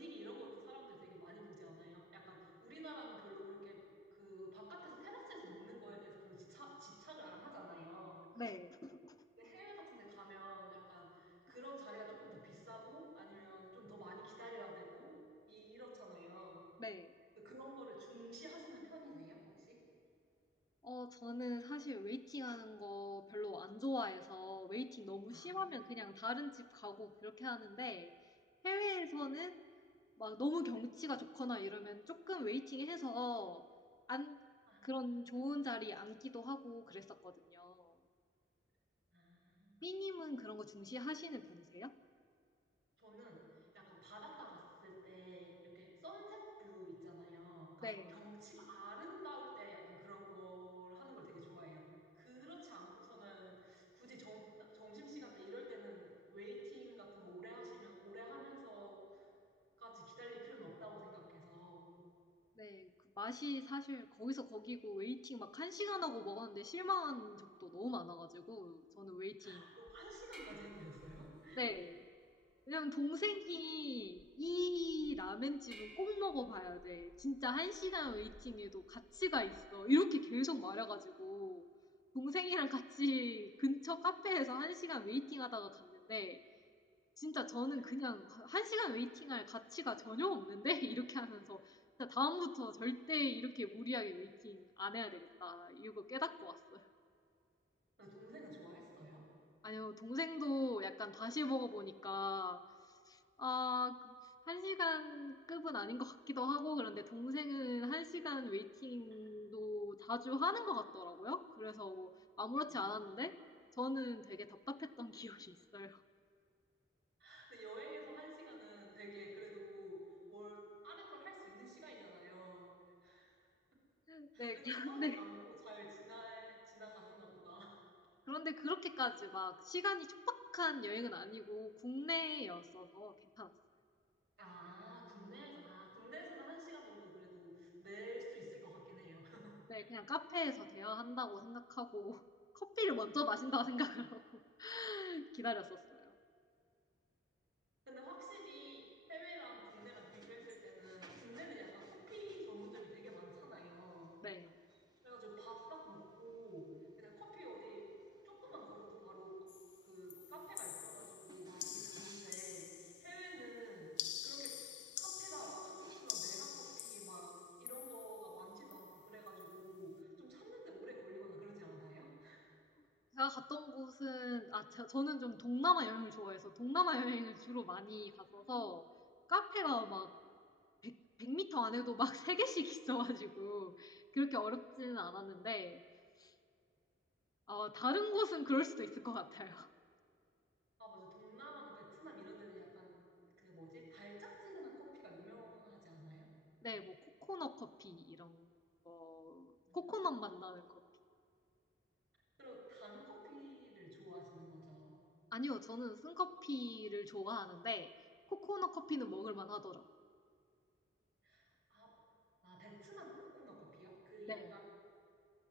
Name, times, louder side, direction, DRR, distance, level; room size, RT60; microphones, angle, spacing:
voice 1, 0.0-3.8 4.1-8.3 9.4-15.2 15.5-16.6 17.4-19.8 25.3-25.9 34.7-35.1 39.1-39.8 43.0-51.8 52.1-59.3 59.8-61.9 69.4-71.6 73.1-73.7 87.8-87.9 98.0-99.2 112.7-113.1 113.4-113.5 117.2-122.7 123.0-123.4 124.3-127.8 134.4-139.9 147.9-154.1 155.0-156.7 157.0-157.8 158.2-159.4 159.8-163.9 164.2-164.6 165.0-172.6 177.9-178.6 190.8-192.9 193.4-196.3 199.7-199.8 202.4-205.0 211.2-211.9 212.4-214.6, right 1 dB, 65° right, -2 dB, 7.4 m, -53 dB
voice 2, 8.4-9.3 16.8-17.1 20.8-28.1 28.6-29.6 30.2-33.7 34.1-34.4 34.8-38.0 39.8-42.0 47.8-48.2 62.6-69.7 71.6-72.1 72.7-81.7 82.1-86.4 87.2-96.9 99.6-102.6 103.1-104.2 104.5-113.4 113.8-116.0 124.1-125.2 128.3-133.5 139.7-142.2 142.5-146.1 154.2-154.6 173.1-178.8 179.3-180.1 180.8-185.8 186.2-186.3 187.5-189.7 196.6-198.5 198.9-200.7 205.3-207.9 208.3-209.9 214.3-214.5, left 2 dB, 20° left, 13 dB, 0.7 m, -41 dB
sound 1, 69.9-79.8, right 1 dB, 5° right, 2.7 m, -62 dB
sound 2, 149.7-167.1, right 2 dB, 25° right, 1.7 m, -65 dB
sound 3, 159.5-159.8 160.1-163.2 164.0-168.3 168.7-169.0 169.3-169.5, left 13 dB, 75° left, 0.7 m, -47 dB
27.0 x 13.5 x 9.8 m, 2.4 s
head